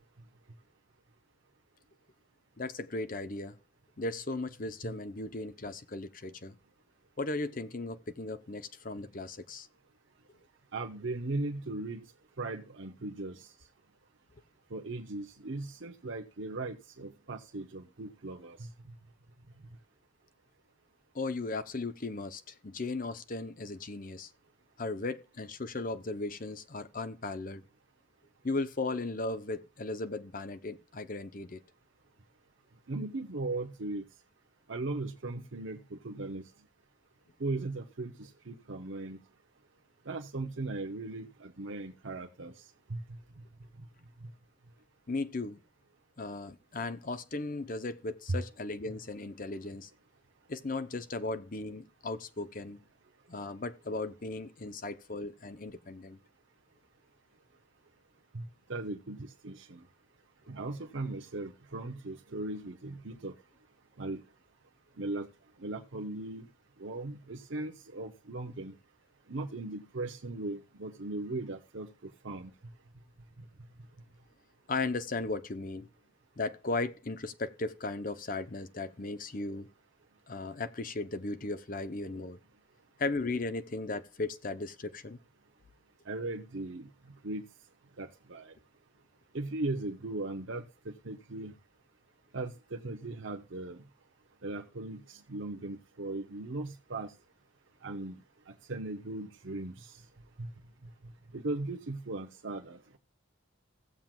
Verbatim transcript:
That's a great idea. There's so much wisdom and beauty in classical literature. What are you thinking of picking up next from the classics? I've been meaning to read Pride and Prejudice for ages. It seems like a rite of passage of book lovers. Oh, you absolutely must. Jane Austen is a genius. Her wit and social observations are unparalleled. You will fall in love with Elizabeth Bennet, in- I guaranteed it. I'm looking forward to it. I love a strong female protagonist who isn't afraid to speak her mind. That's something I really admire in characters. Me too. Uh, and Austen does it with such elegance and intelligence. It's not just about being outspoken, uh, but about being insightful and independent. That's a good distinction. I also find myself drawn to stories with a bit of mal- mela- melancholy or a sense of longing, not in depressing way, but in a way that felt profound. I understand what you mean. That quite introspective kind of sadness that makes you uh, appreciate the beauty of life even more. Have you read anything that fits that description? I read The Great Gatsby a few years ago, and that's definitely that's definitely had the melancholic longing for a lost past and attainable dreams. It was beautiful and sad. At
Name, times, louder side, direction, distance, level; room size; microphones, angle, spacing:
voice 1, 2.6-3.6 4.0-6.5 7.2-9.7 21.1-24.3 24.8-27.6 28.4-31.6 45.1-45.6 46.2-49.9 50.5-52.8 53.3-56.2 74.7-75.9 76.4-79.7 80.3-82.4 83.0-85.2, left 3 dB, 40° left, 0.8 m, -36 dB
voice 2, 10.7-12.0 12.4-13.5 14.7-18.7 32.9-34.0 34.7-36.5 37.4-39.2 40.1-42.5 42.9-43.0 58.3-58.4 58.7-59.8 60.5-63.3 64.0-64.2 65.0-65.3 65.6-66.5 66.8-68.7 69.3-72.5 86.1-86.9 87.2-87.4 88.0-88.5 89.3-91.5 92.3-93.8 94.4-97.1 97.8-98.2 98.5-100.0 100.4-100.5 101.3-103.0, right 2 dB, 65° right, 0.8 m, -38 dB
16.5 x 7.5 x 2.3 m
head